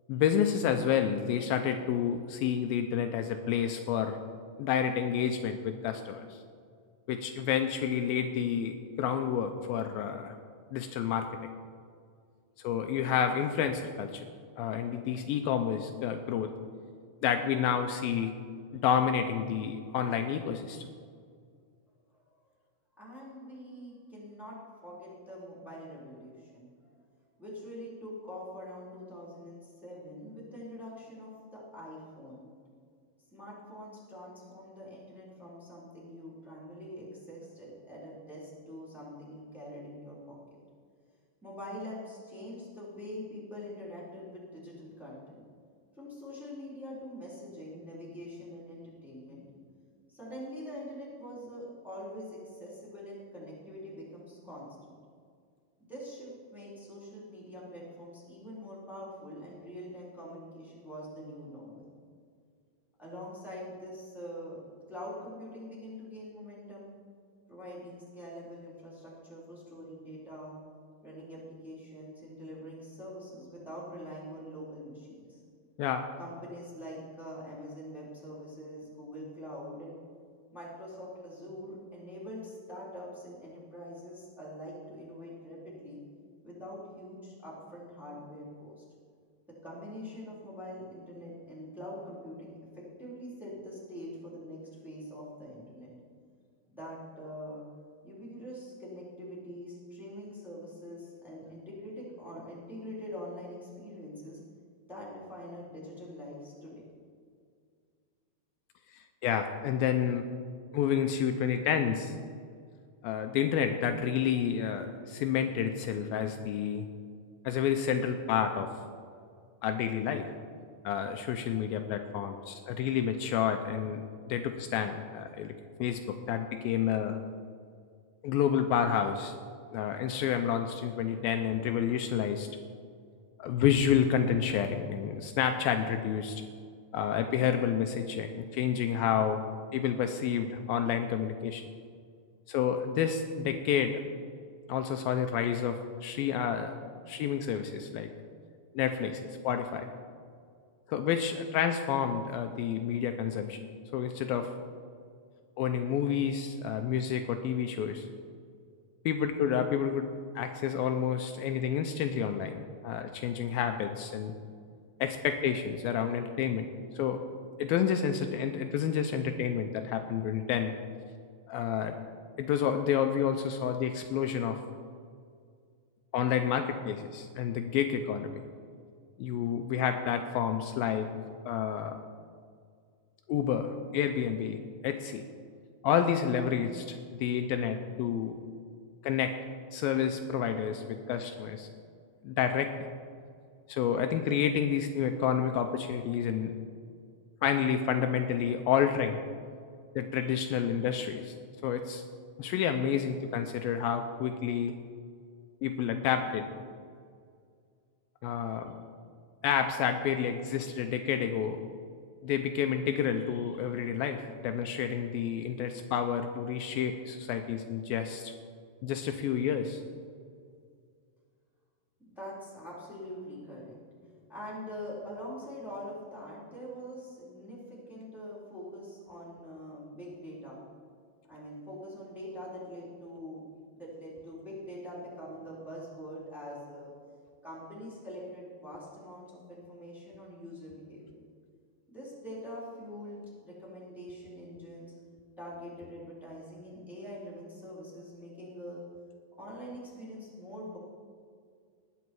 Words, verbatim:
Businesses as well, they started to see the internet as a place for direct engagement with customers, which eventually laid the groundwork for uh, digital marketing. So you have influencer culture uh, and these e-commerce uh, growth that we now see dominating the online ecosystem. And we cannot forget the mobile revolution, which really took off around two thousand seven with the introduction of the iPhone. Smartphones transformed the internet from something you primarily accessed at at a desk to something you carried in your pocket. Mobile apps changed the way people interacted with digital content, from social media to messaging, navigation, and entertainment. Suddenly, the internet was uh, always accessible and connectivity becomes constant. This shift made social media platforms even more powerful, and real time communication was the new normal. Alongside this, uh, cloud computing began to gain momentum, providing scalable infrastructure for storing data, running applications, and delivering services without relying on local machines. Yeah, Companies like uh, Amazon Web Services, Google Cloud, and Microsoft Azure enabled startups and enterprises alike to innovate rapidly without huge upfront hardware cost. The combination of mobile internet and cloud computing effectively set the stage for the next phase of the internet. That uh, ubiquitous connectivity, streaming services, and integrated, or integrated online experiences that define our digital lives today. yeah. And then moving into twenty tens, uh, the internet that really uh, cemented itself as the as a very central part of our daily life. Uh, social media platforms really matured and they took a stand. Uh, like Facebook that became a global powerhouse. Uh, Instagram launched in twenty ten and revolutionized uh, visual content sharing. And Snapchat introduced uh, behavioral messaging, changing how people perceived online communication. So this decade also saw the rise of stre- uh, streaming services like Netflix, Spotify, so which transformed uh, the media consumption. So instead of owning movies, uh, music, or T V shows, people could uh, people could access almost anything instantly online, uh, changing habits and expectations around entertainment. So it wasn't just enter- ent- it wasn't just entertainment that happened in ten. Uh, it was al- they, al- we also saw the explosion of online marketplaces and the gig economy. You we had platforms like uh, Uber, Airbnb, Etsy. All these leveraged the internet to connect service providers with customers directly. So I think creating these new economic opportunities and finally fundamentally altering the traditional industries. So it's it's really amazing to consider how quickly people adapted uh, apps that barely existed a decade ago, they became integral to everyday life, demonstrating the internet's power to reshape societies in just just a few years. That's absolutely correct. And uh, alongside all of that, there was a significant uh, focus on uh, big data. I mean, focus on data that led to that led to big data becoming a buzzword as uh, companies collected vast amounts of information on user behavior. This data fueled recommendation engines, targeted advertising, and A I-driven services, making a online experience more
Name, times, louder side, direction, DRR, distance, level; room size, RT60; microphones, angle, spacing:
voice 1, 0.1-4.2 4.6-6.4 7.1-10.4 10.7-11.3 12.6-14.3 14.6-16.5 17.2-18.4 18.7-20.9 75.8-76.0 108.9-110.2 110.7-112.1 113.0-116.9 117.5-118.7 119.6-120.3 120.8-125.5 125.8-127.2 128.2-129.4 129.7-132.5 133.4-136.4 136.9-139.4 139.7-141.6 142.5-144.0 144.7-146.8 147.1-148.1 148.7-149.9 150.9-153.6 153.9-154.5 155.6-158.1 159.1-164.3 165.0-166.7 166.9-167.2 167.6-170.7 171.5-172.0 172.4-174.6 176.1-178.4 179.2-181.1 181.5-182.0 183.3-185.2 185.8-188.3 189.0-189.3 189.7-191.7 192.2-192.7 193.7-196.6 197.4-199.2 200.0-201.4 201.6-202.0 202.4-204.8 205.6-206.5 208.2-208.7 209.4-211.6 212.2-218.3 218.8-219.8, left 8 dB, 80° left, 6 dB, 2.3 m, -29 dB
voice 2, 23.0-26.9 27.4-32.4 33.3-40.4 41.4-45.4 46.0-49.5 50.1-55.0 55.8-61.9 63.0-64.6 64.9-66.9 67.5-70.6 71.0-75.4 76.2-80.0 80.5-86.0 86.4-88.8 89.6-95.9 96.7-97.6 98.0-104.4 104.9-106.9 222.0-230.6 231.3-233.4 233.7-236.9 237.4-241.2 241.9-244.9 245.4-248.8 249.4-250.8, equal, ahead, -7 dB, 3.5 m, -44 dB
19.0 x 8.4 x 4.7 m, 2.1 s
omnidirectional pair, 4.3 m